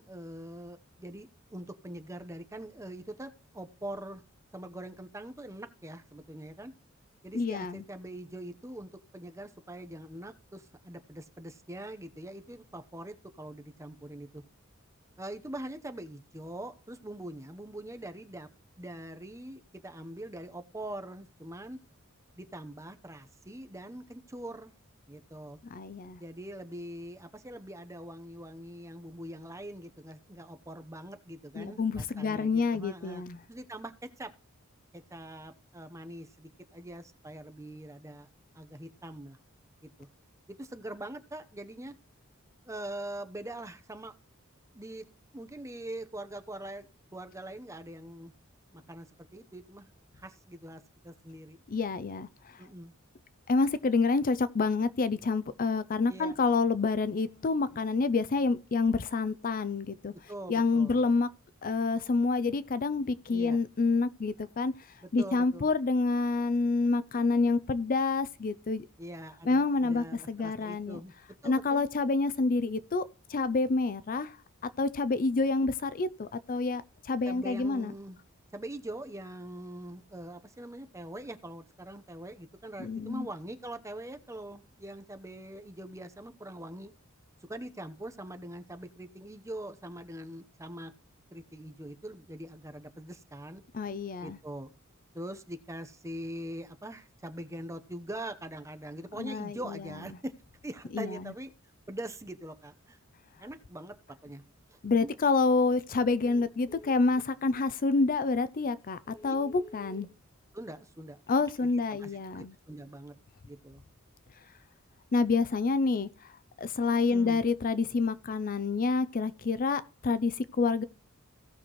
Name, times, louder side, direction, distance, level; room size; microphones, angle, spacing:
voice 1, 0.0-4.2 4.5-6.7 7.2-14.4 15.2-18.5 18.8-21.8 22.4-24.8 25.1-25.6 26.2-33.2 33.5-34.3 34.9-38.3 38.5-39.4 40.0-40.1 40.5-41.9 42.7-44.1 44.7-45.0 45.3-48.3 48.7-49.9 50.1-51.6 52.6-52.9 56.1-56.3 60.3-61.0 63.3-63.6 65.0-65.7 69.0-71.1 71.4-71.8 77.3-78.2 78.5-86.9 87.4-90.9 91.3-93.6 94.2-94.7 95.1-100.3 100.6-101.5 101.9-103.0 103.4-104.0 104.2-104.4 104.7-105.1 110.5-111.2 111.6-113.1 113.4-113.8 117.1-117.4, right 1 dB, 15° right, 0.9 m, -43 dB
voice 2, 7.3-7.8 25.7-26.2 31.6-33.4 51.7-52.6 53.5-60.1 60.5-61.3 61.6-64.7 65.1-68.9 69.5-71.0 71.4-73.0 73.3-74.4 74.6-77.9 82.8-83.3 93.7-94.4 99.2-99.6 100.9-101.3 104.8-110.1 111.3-112.5 115.1-116.3 116.6-120.8, left 3 dB, 40° left, 0.5 m, -28 dB
Telephone, 105.7-105.9 106.2-107.3 107.8-108.0 108.4-108.5 108.9-110.1 111.3-111.9, left 1 dB, 15° left, 1.1 m, -51 dB
17.0 x 6.0 x 3.1 m
head